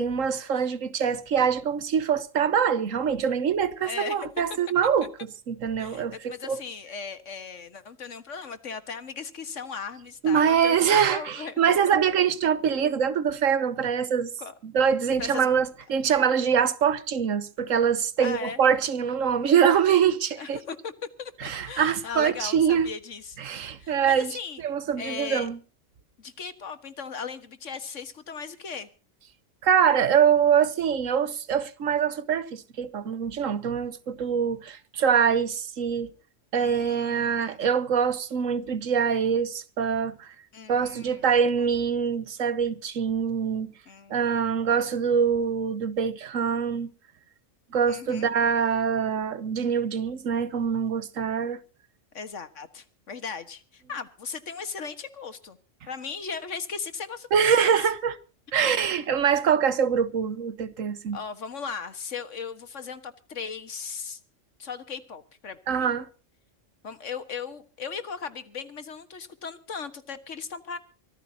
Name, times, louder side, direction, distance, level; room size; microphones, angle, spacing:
voice 1, 0.0-6.6 10.2-14.3 14.6-20.6 21.4-22.9 23.4-24.4 24.6-25.6 29.6-36.1 36.5-40.3 40.7-43.7 44.1-46.9 47.7-51.6 57.3-58.1 58.5-61.2 65.7-66.1, right 7 dB, 90° right, 1.5 m, -24 dB
voice 2, 3.8-4.3 5.8-11.8 14.4-14.6 15.2-15.5 18.2-18.6 20.4-20.9 21.2-23.4 23.8-24.6 25.0-25.5 26.2-28.9 36.5-37.6 40.5-41.7 43.9-44.6 47.9-48.3 52.1-55.6 55.9-57.8 61.1-64.2 64.6-66.0 66.8-70.8, left 5 dB, 75° left, 1.8 m, -37 dB
24.0 x 15.5 x 2.8 m
omnidirectional pair, 1.3 m